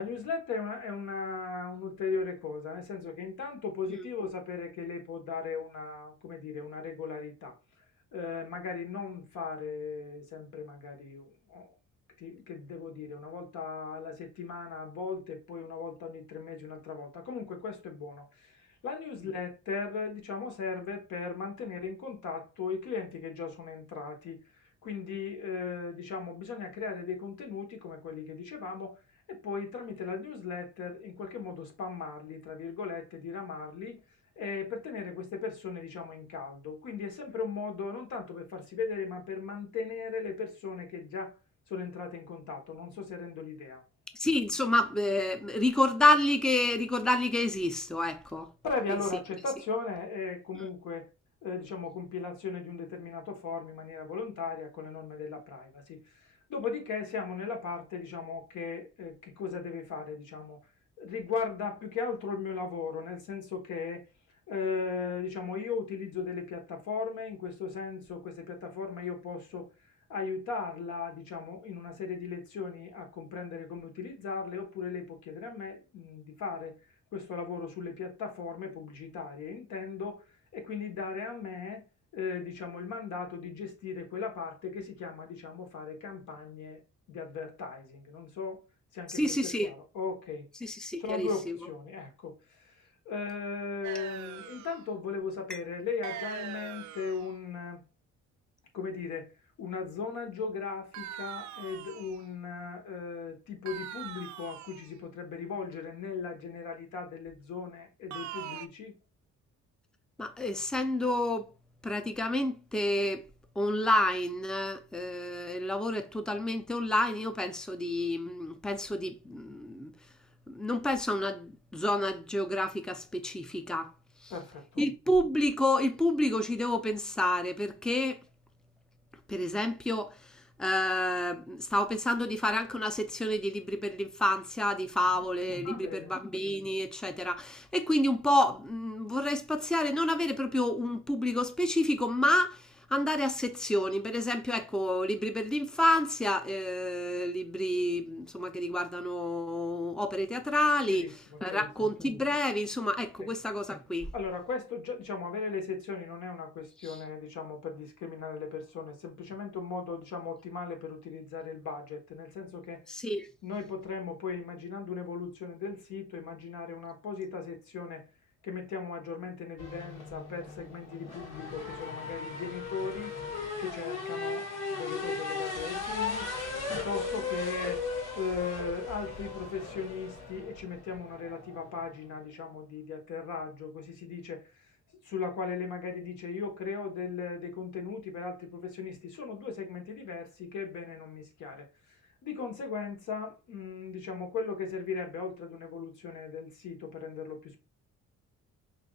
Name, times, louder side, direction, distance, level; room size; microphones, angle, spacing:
voice 1, 0.0-7.6 8.1-11.7 12.2-24.4 24.8-29.0 29.3-34.0 34.4-41.3 41.7-43.8 48.6-51.0 51.4-60.6 61.0-64.0 64.5-69.7 70.1-76.7 77.1-80.2 80.5-81.8 82.1-86.8 87.1-88.6 88.9-90.5 91.0-97.8 98.7-99.3 99.6-109.0 124.3-124.8 135.6-136.1 150.9-151.7 153.2-153.3 154.1-162.8 163.4-168.0 168.4-173.1 173.6-176.3 176.7-177.8 178.1-184.7 185.0-197.6, left 5 dB, 75° left, 1.3 m, -37 dB
voice 2, 44.1-48.5 48.9-49.0 89.1-89.7 90.6-91.3 95.5-95.6 110.2-111.5 111.8-113.2 113.6-119.9 120.5-123.9 124.2-124.3 124.8-128.2 129.3-130.2 130.6-151.0 151.4-154.1 156.8-157.0 162.9-163.3, left 1 dB, ahead, 0.4 m, -29 dB
sound 1, 93.8-94.8 96.0-97.3 100.9-102.3 103.6-104.9 108.1-108.7, right 11 dB, 65° right, 0.4 m, -42 dB
sound 2, 169.6-182.1, left 4 dB, 90° left, 1.6 m, -37 dB
5.6 x 2.6 x 2.3 m
cardioid pair, 90°, 30 cm